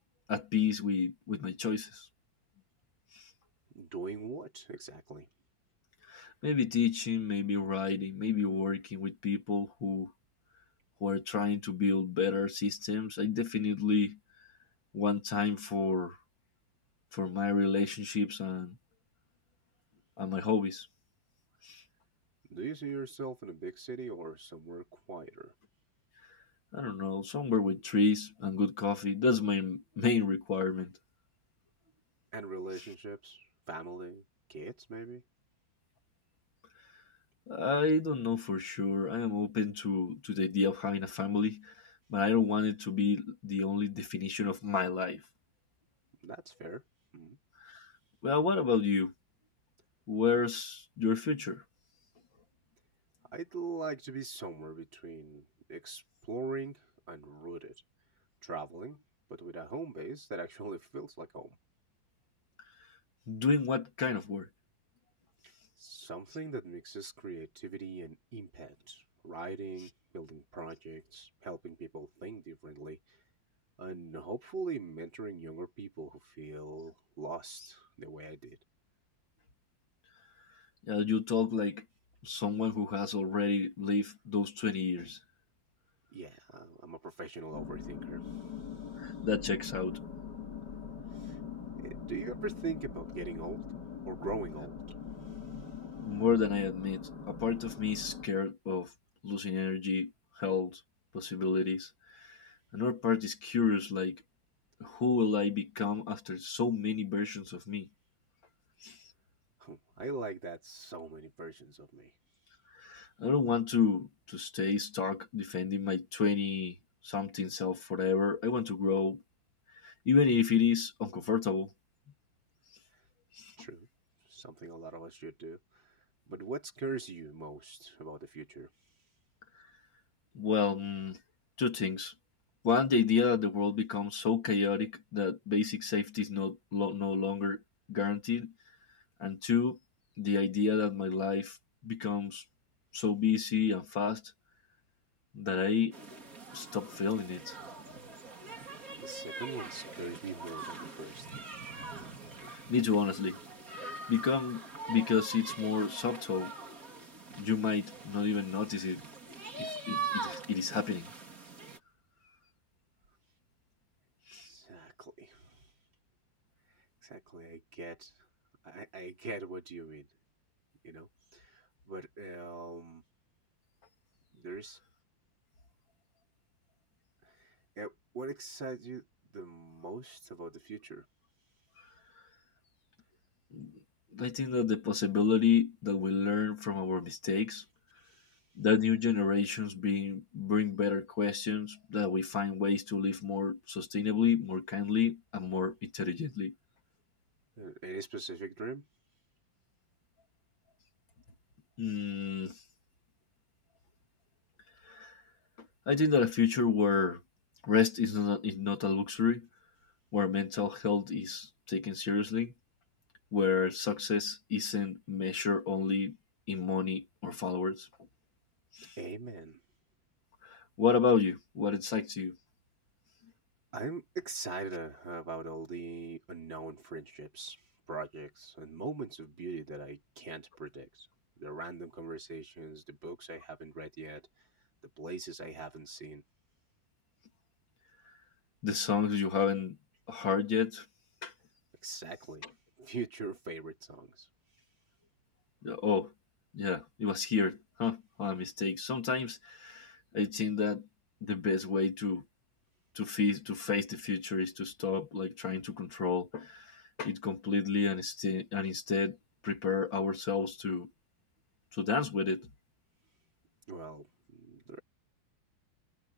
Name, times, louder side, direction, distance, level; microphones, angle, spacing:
voice 1, 0.3-2.1 3.1-3.2 6.1-10.1 11.0-14.2 14.9-16.2 17.1-18.8 20.2-20.9 21.6-21.8 26.7-30.9 37.5-41.7 42.1-45.2 47.6-47.9 48.2-49.1 50.1-51.6 63.3-64.5 80.9-81.8 82.2-85.2 89.0-90.0 96.1-98.9 99.2-100.1 100.4-100.8 101.1-101.9 102.2-104.2 104.8-107.9 108.8-109.0 112.7-116.7 117.0-119.2 119.8-121.7 123.4-123.7 130.3-131.2 131.6-132.1 132.6-137.6 137.9-138.5 139.2-139.8 140.2-141.6 141.8-142.4 142.9-144.2 145.3-146.0 146.5-147.6 152.4-153.4 153.8-156.5 157.4-159.0 159.6-161.1 164.3-164.5 183.5-183.8 184.1-187.6 188.6-196.5 201.8-202.6 204.9-205.2 205.9-207.2 207.6-209.5 210.1-212.5 213.3-216.2 216.5-217.9 218.7-219.0 220.4-222.4 238.6-239.8 240.1-240.8 241.2-241.3 245.6-246.1 246.5-250.9 251.2-252.2 252.9-259.2 259.4-260.9 261.7-262.5, left 5 dB, 80° left, 3.4 m, -30 dB
voice 2, 3.7-5.3 22.5-25.5 32.3-34.2 34.5-35.2 46.2-46.8 47.1-47.4 53.3-57.7 58.4-59.0 59.3-61.6 65.4-73.2 73.8-78.6 86.1-88.9 91.1-91.4 91.8-93.6 94.1-95.0 95.2-95.7 109.6-112.1 122.9-123.0 123.6-123.9 124.2-126.0 126.3-128.7 149.0-151.8 164.3-165.7 166.8-168.2 168.6-170.1 170.8-173.0 174.3-174.8 177.2-179.0 179.3-181.0 188.0-188.4 197.6-198.9 219.0-219.6 223.7-231.1 231.4-234.5 235.0-236.2 241.8-242.5 242.8-244.3 263.7-264.1 264.3-264.8, right 3 dB, 75° right, 4.9 m, -42 dB
sound 1, 87.5-98.3, left 7 dB, 60° left, 4.5 m, -42 dB
sound 2, 145.9-161.8, right 4 dB, 45° right, 3.7 m, -43 dB
omnidirectional pair, 2.1 m